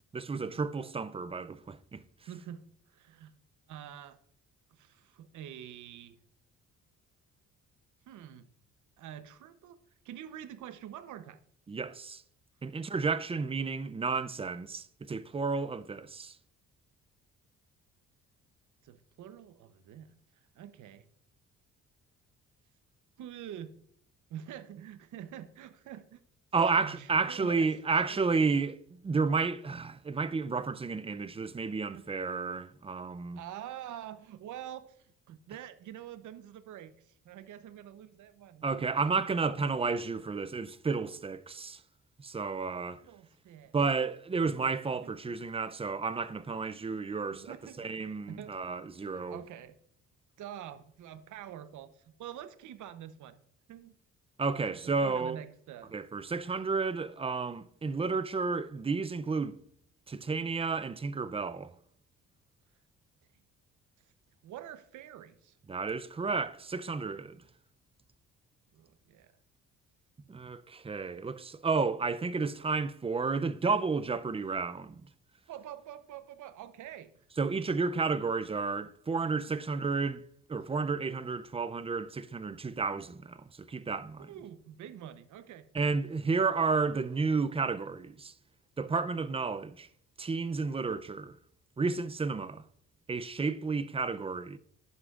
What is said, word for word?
This was a triple stumper, by the way. uh, a hmm, a triple. Can you read the question one more time? Yes. An interjection meaning nonsense. It's a plural of this. It's a plural of this. Okay. Oh, actually, actually, actually, there might it might be referencing an image. This may be unfair. Um, ah, well, that you know what, them's the breaks. I guess I'm gonna lose that one. Okay, I'm not gonna penalize you for this. It was fiddlesticks. So, uh, but it was my fault for choosing that. So I'm not gonna penalize you. You're at the same uh, zero. Okay. Duh, uh, powerful. Well, let's keep on this one. Okay, so next, uh... okay, for six hundred, um, in literature, these include Titania and Tinker Bell. What are fairies? That is correct. six hundred. Yeah. Okay, it looks. Oh, I think it is time for the double Jeopardy round. Okay. So each of your categories are four hundred, six hundred, or four hundred, eight hundred, twelve hundred, sixteen hundred, two thousand now. So keep that in mind. Ooh, big money. Okay. And here are the new categories. Department of Knowledge, Teens in Literature, Recent Cinema, A Shapely Category,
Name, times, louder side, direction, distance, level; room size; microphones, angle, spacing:
voice 1, 0.1-2.0 11.7-12.2 12.6-16.4 26.5-28.8 29.0-33.4 38.6-41.8 42.2-43.0 43.7-49.4 54.4-55.4 55.9-59.6 60.1-61.7 65.7-67.4 70.3-75.0 77.4-80.2 80.5-84.3 85.7-88.3 88.8-89.9 90.2-91.4 91.8-92.6 93.1-94.6, right 4 dB, 20° right, 0.5 m, -32 dB
voice 2, 2.3-2.6 2.9-3.3 3.7-4.2 4.7-6.2 8.1-8.5 9.0-9.8 10.0-11.4 18.8-20.1 20.6-21.1 23.2-23.7 24.3-26.2 26.5-28.3 31.9-32.2 33.4-38.7 42.9-43.7 45.0-45.1 47.3-48.6 49.0-49.8 50.4-53.4 53.7-54.0 54.7-55.9 64.4-65.6 68.7-69.3 75.5-77.1 79.5-79.6 84.2-85.7, right 10 dB, 80° right, 0.9 m, -46 dB
11.0 x 8.0 x 2.5 m
cardioid pair, 90°, 30 cm